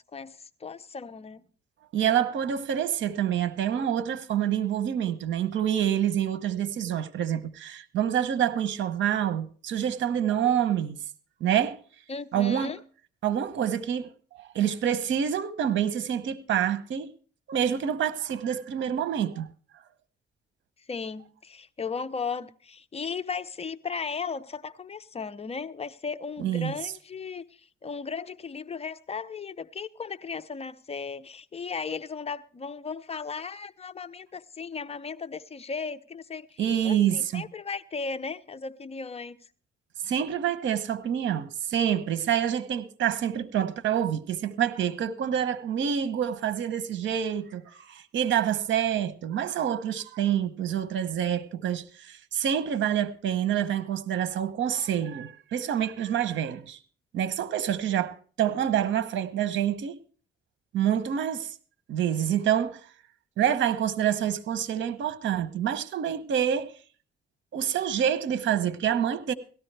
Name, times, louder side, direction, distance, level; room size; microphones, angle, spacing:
voice 1, 0.0-1.5 12.1-12.8 20.9-39.4, left 5 dB, 30° left, 0.7 m, -36 dB
voice 2, 1.9-11.0 11.4-11.8 12.3-12.7 13.2-14.1 14.4-17.1 17.5-19.5 26.4-26.9 36.6-37.4 40.0-56.8 57.1-60.0 60.7-61.6 61.9-62.8 63.4-66.7 67.5-69.3, right 9 dB, 70° right, 1.1 m, -27 dB
17.5 x 13.0 x 3.4 m
cardioid pair, 90°, 20 cm